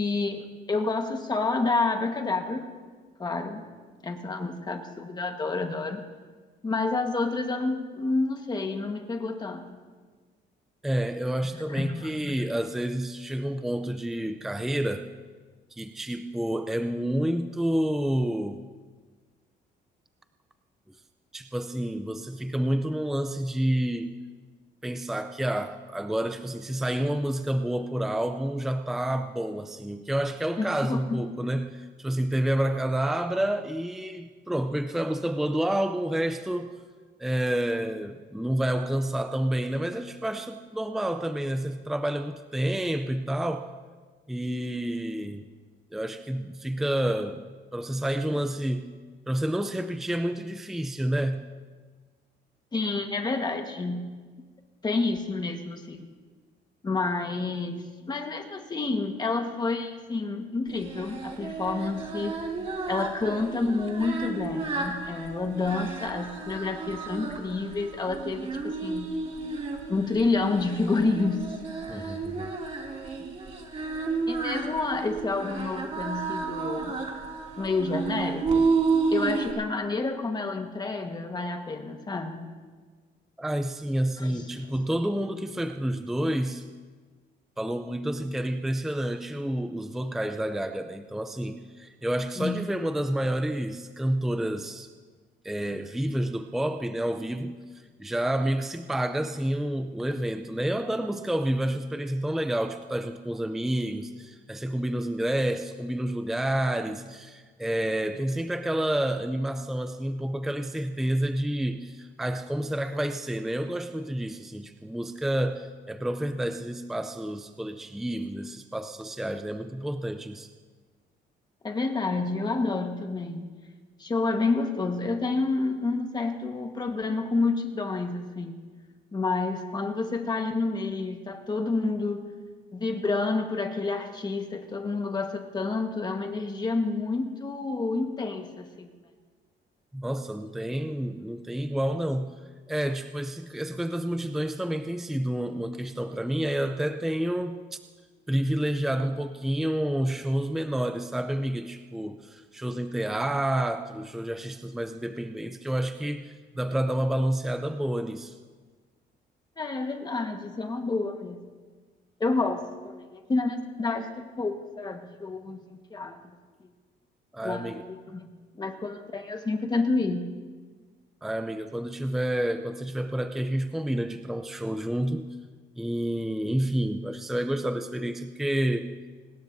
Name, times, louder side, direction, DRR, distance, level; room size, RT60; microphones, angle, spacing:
voice 1, 0.0-2.7 3.2-3.6 4.0-6.0 6.6-9.8 11.7-12.3 30.6-31.2 52.7-54.1 54.8-56.0 56.8-62.4 62.9-69.1 69.9-71.5 71.9-72.2 74.3-77.0 77.6-78.7 79.1-82.5 84.2-84.4 92.4-92.6 121.6-123.5 124.0-128.6 129.1-132.2 132.7-138.9 159.6-161.4 162.2-166.7 167.4-168.3 168.6-170.3, left 3 dB, 20° left, 4 dB, 1.5 m, -29 dB
voice 2, 10.8-15.1 15.7-18.6 21.3-24.1 24.8-36.7 37.2-43.7 44.3-45.5 45.9-47.4 47.7-48.9 49.3-51.5 71.9-72.5 83.4-86.6 87.6-94.9 95.4-97.6 98.0-120.5 139.9-142.4 142.7-147.6 148.3-158.4 167.3-167.8 171.2-175.3 175.8-178.9, right 1 dB, ahead, 7 dB, 0.5 m, -29 dB
Singing, 60.8-79.5, right 4 dB, 35° right, 2.6 m, -31 dB
24.0 x 20.0 x 2.7 m, 1.5 s
cardioid pair, 145°, 19 cm